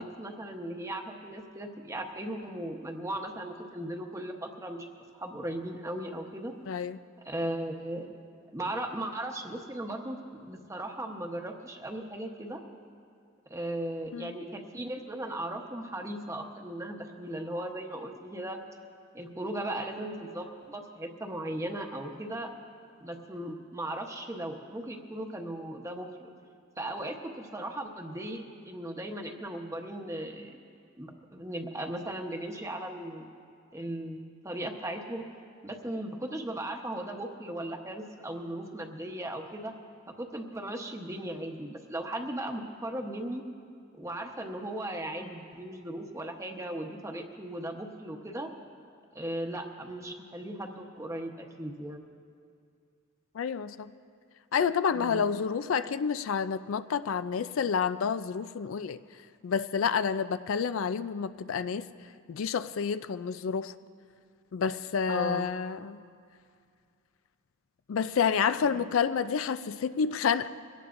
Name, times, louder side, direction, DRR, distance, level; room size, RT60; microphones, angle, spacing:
voice 1, 0.0-4.9 5.2-6.5 7.2-8.1 8.5-10.2 10.4-12.6 13.5-18.6 19.1-22.5 23.0-26.3 26.8-30.6 31.0-33.3 33.7-35.3 35.6-39.7 40.2-43.4 43.9-48.5 49.1-52.0 54.9-55.2 65.1-65.5 68.6-68.9, right 1 dB, 15° right, 3 dB, 1.0 m, -37 dB
voice 2, 6.7-7.0 14.1-14.3 53.4-53.9 54.5-59.0 59.4-61.9 62.3-63.7 64.5-66.0 67.9-70.5, left 6 dB, 70° left, 13 dB, 0.4 m, -29 dB
23.0 x 17.5 x 2.6 m, 2.3 s
head